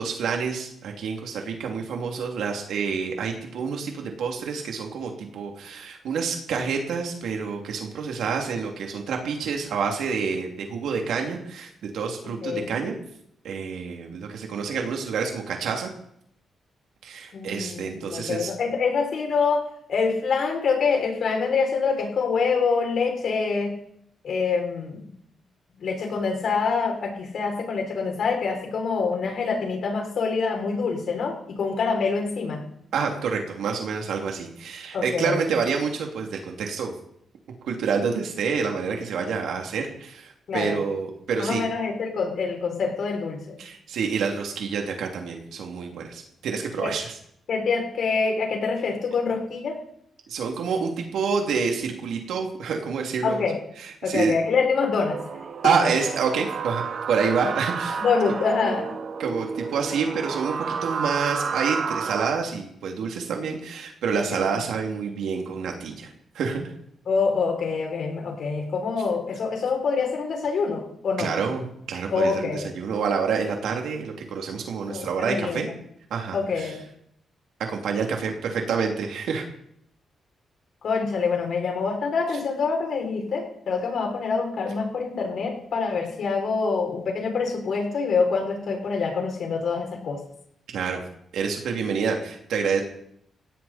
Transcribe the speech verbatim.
Los flanes aquí en Costa Rica, muy famosos, las, eh, hay tipo unos tipos de postres que son como tipo unas cajetas, pero que son procesadas en lo que son trapiches a base de, de jugo de caña, de todos los productos de Sí. caña, eh, lo que se conoce en algunos lugares como cachaza. Este, Mm, entonces ok, no, es, es, es así, ¿no? El flan, creo que el flan vendría siendo lo que es con huevo, leche, em, leche condensada. Aquí se hace con leche condensada y queda así como una gelatinita más sólida, muy dulce, ¿no? Y con un caramelo encima. ah, correcto, más o menos algo así. Ok, Eh, claramente varía mucho pues del contexto cultural donde esté, de la manera que se vaya a hacer, claro. pero, pero Más o menos sí, es el, con- el concepto del dulce. sí, y las rosquillas de acá también son muy buenas. Tienes que ¿Qué, probarlas. qué, tien- qué- a qué te refieres tú con rosquilla? Son como un tipo de circulito, ¿cómo Ah, ok, decirlo? ok, ok. Aquí Sí. le decimos donuts. Ah, es, ok, ajá, por ahí va. Donuts, ajá. Como tipo así, pero son un poquito más, hay entre saladas y pues dulces también, pero las saladas saben muy bien con natilla. Oh, oh, ok, ok, ok. Es como, eso, eso podría ser un desayuno, ¿o no? Claro, claro, puede ser Ok. un desayuno o a la hora de la tarde, lo que conocemos como nuestra Oh, hora de almuerzo. café. Ajá, Ok. acompaña el café perfectamente. Cónchale, bueno, me llamó bastante la atención todo lo que me dijiste. Creo que me voy a poner a buscar más por internet para ver si hago un pequeño presupuesto y veo cuándo estoy por allá conociendo todas esas cosas. Claro, eres súper bienvenida. Te agradezco.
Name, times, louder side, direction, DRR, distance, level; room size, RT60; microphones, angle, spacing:
voice 1, 0.0-12.9 13.4-15.9 17.0-18.5 32.9-36.9 37.6-41.6 43.6-47.2 50.3-53.4 53.8-54.3 55.6-58.0 59.2-66.1 66.3-66.7 71.2-75.7 76.1-76.7 77.7-79.4 90.7-91.0 91.3-92.8, right 5 dB, 85° right, 2 dB, 2.9 m, -28 dB
voice 2, 12.4-12.8 17.3-23.7 24.2-25.1 25.8-32.6 34.9-35.4 40.5-40.8 41.4-43.6 46.8-46.9 47.5-49.8 53.2-53.6 54.0-55.2 55.6-55.9 58.0-58.9 64.3-64.6 67.1-71.3 72.1-72.7 74.9-75.6 76.3-76.8 80.8-90.2, left 5 dB, 65° left, 1 dB, 6.4 m, -26 dB
sound 1, 55.1-62.3, right 5 dB, 65° right, 2.1 m, -31 dB
19.5 x 17.0 x 4.4 m, 0.71 s
cardioid pair, 90°, 0 cm